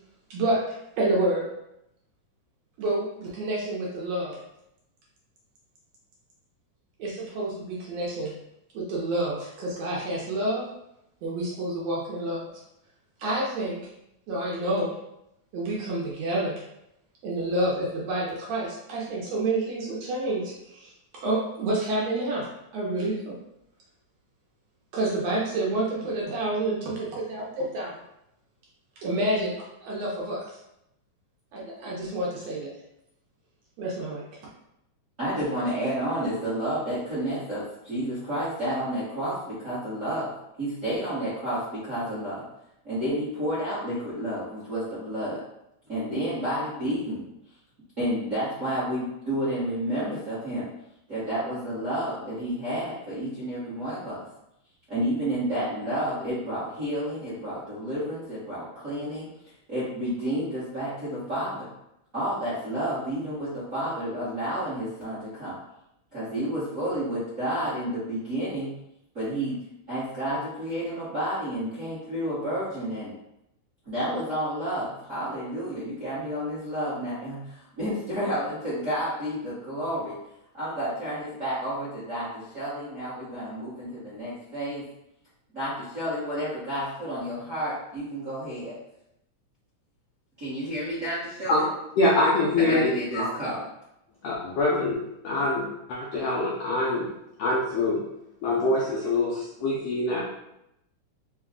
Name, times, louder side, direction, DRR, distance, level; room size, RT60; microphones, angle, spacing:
voice 1, 0.3-1.5 2.8-4.4 7.0-8.3 8.7-10.6 11.2-12.5 13.2-13.8 14.3-15.0 15.5-16.6 17.2-22.5 22.7-23.4 24.9-27.9 29.0-30.6 31.5-32.7 33.8-34.2, right 1 dB, 70° right, -4 dB, 1.7 m, -28 dB
voice 2, 35.2-40.3 40.6-42.4 42.8-45.4 45.9-47.3 48.0-50.7 51.1-54.2 54.9-59.3 59.7-61.7 62.1-65.6 66.1-68.7 69.1-69.6 69.9-73.1 73.9-80.2 80.5-84.9 85.5-88.8 90.4-91.6 92.6-93.7, equal, 50° right, -11 dB, 0.9 m, -30 dB
voice 3, 92.0-93.3 94.2-97.1 97.4-98.0 98.4-100.2, left 2 dB, 85° left, -4 dB, 1.4 m, -25 dB
4.7 x 2.2 x 3.6 m, 0.82 s
omnidirectional pair, 3.5 m